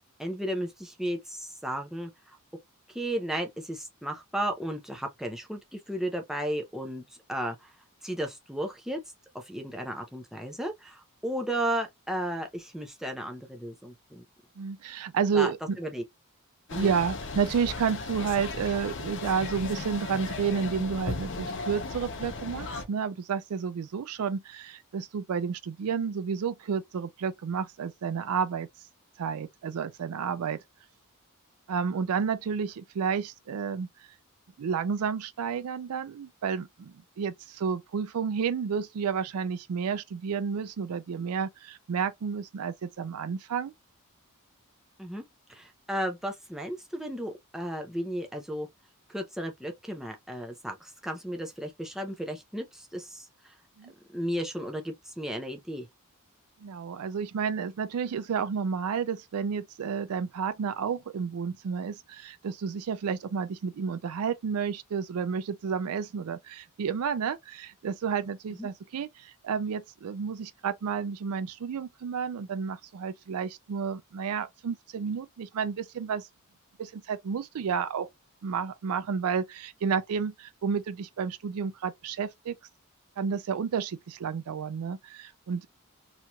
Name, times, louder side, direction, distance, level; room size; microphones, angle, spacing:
voice 1, 0.2-2.4 2.9-7.7 8.0-9.0 9.3-14.2 15.3-16.0 16.7-16.9 45.0-45.2 45.5-48.7 49.1-53.5 54.1-55.9 68.6-68.7, right 1 dB, ahead, 0.6 m, -34 dB
voice 2, 14.6-15.8 16.7-28.7 29.2-30.6 31.7-33.9 34.6-43.7 53.8-53.9 56.6-76.3 76.8-78.1 78.4-82.6 83.2-85.7, right 6 dB, 80° right, 0.4 m, -31 dB
sound 1, 16.7-22.9, left 3 dB, 60° left, 0.7 m, -36 dB
3.0 x 2.8 x 2.3 m
head